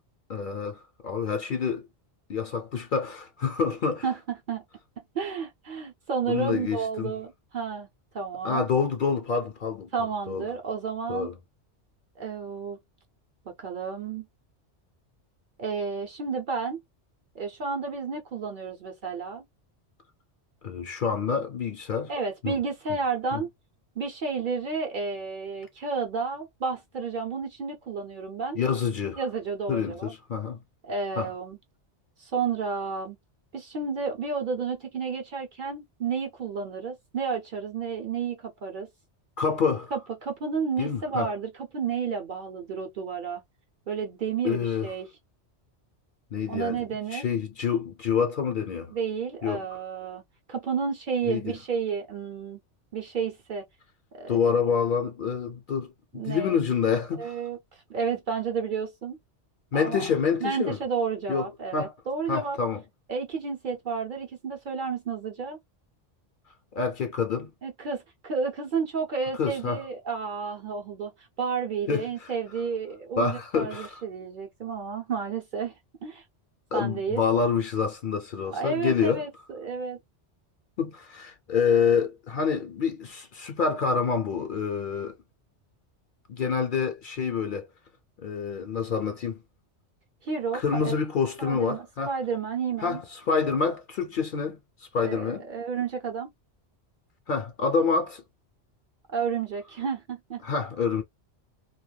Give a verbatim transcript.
Ee, Abi her şeyi de yasaklı şu an. Bunu da Sanırım geçtim. doldu. Ha, tamam. Aa, doldu doldu, pardon pardon pardon, doğru. Tamamdır. O zaman Doğru. e, bakalım. E, şimdi ben e, şu anda biz ne kullanıyoruz mesela? Ee, şu anda bilgisayar. Evet, Hı, hı, hı. bilgisayardan bir şeyleri e, kağıda bastıracağım. Bunun için ne kullanıyorum ben? Yazıcı. Yazıcı, doğru cevap. Printer. Hı hı. E, Hah. Sonra biz şimdi bir odadan ötekine geçerken neyi kullanırız? Ne açarız? Ne, neyi kaparız? Kapı. Kapı. Kapının Değil mi? nesi Ha. vardır? Kapı neyle bağlıdır o duvara? Böyle demir bir Ee, şey. Neydi Ona ne yani? denir? Şey, cıv- cıvata mı deniyor? Değil. Yok. Ee, kapının şeyi, bir Neydi? şeyi, hmm, bir şeyse. Ee, Duvara bağlan... e, dur. Dilimin ne? ucunda ya. Ee, evet, bence de biliyorsun. Menteşe, Ama menteşe mi? menteşe doğru cevap. Yok. Evet. Ha. Doğru Ha, cevap. tamam. E, iki cinsiyet vardır. İkisini de söyler misin hızlıca? Erkek, kadın. E, Kız, kı- kızın çok e, Kız. Ha. sevdiği, aa, ne oldu? Barbie'ydi. En sevdiği Ba- oyuncak tarzı bir şey diyecektim ama maalesef sendeyiz. Bağlarmışız aslında sıra Aa, olsa. evet, Geliyor. evet, evet. Ee, hani bir sü- süper kahraman bu. Ee, genelde şey böyle, e, nasıl anlatayım? Hero, Kırmızı Sp- bir kostümü var. Spider-Man, Ha, Spider-Man, He-Man, ha, Spider-Man. Türkçesine e, Spider-Man. e, Örümcek Adam, Ha, adama at. Örümcek. Ha, örüm.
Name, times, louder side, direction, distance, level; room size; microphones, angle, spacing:
voice 1, 0.3-1.8 2.3-4.1 6.3-7.1 8.4-9.9 10.3-10.4 11.1-11.3 20.6-22.1 22.4-22.6 23.3-23.4 28.5-29.2 29.7-30.6 31.2-31.3 39.4-39.9 40.8-41.3 44.4-44.9 46.3-46.8 47.1-48.9 49.4-49.6 51.3-51.5 54.3-57.4 59.7-60.8 61.3-61.5 61.7-61.9 62.3-62.8 66.8-67.5 69.3-69.8 71.9-72.0 73.2-74.0 76.7-79.2 80.8-85.1 86.3-87.6 88.2-89.4 90.5-92.1 92.8-95.4 97.3-98.2 100.4-101.0, left 6 dB, 60° left, 0.6 m, -27 dB
voice 2, 4.0-4.6 5.1-7.9 8.1-8.7 9.9-11.3 12.2-12.8 13.6-14.3 15.6-16.8 17.4-19.4 22.1-23.5 24.0-28.6 29.2-30.1 30.8-31.6 32.2-33.2 33.5-38.9 39.9-43.4 43.9-45.1 46.5-47.2 48.9-50.2 50.5-52.6 52.9-53.6 54.1-54.6 56.1-56.6 57.2-57.6 57.9-59.2 59.7-60.1 60.4-62.6 63.1-65.6 67.6-75.7 76.0-76.2 76.7-77.2 78.5-80.0 90.2-90.9 91.4-93.0 95.0-96.3 99.1-100.4, right 5 dB, 55° right, 0.6 m, -31 dB
2.2 x 2.2 x 3.1 m
omnidirectional pair, 1.2 m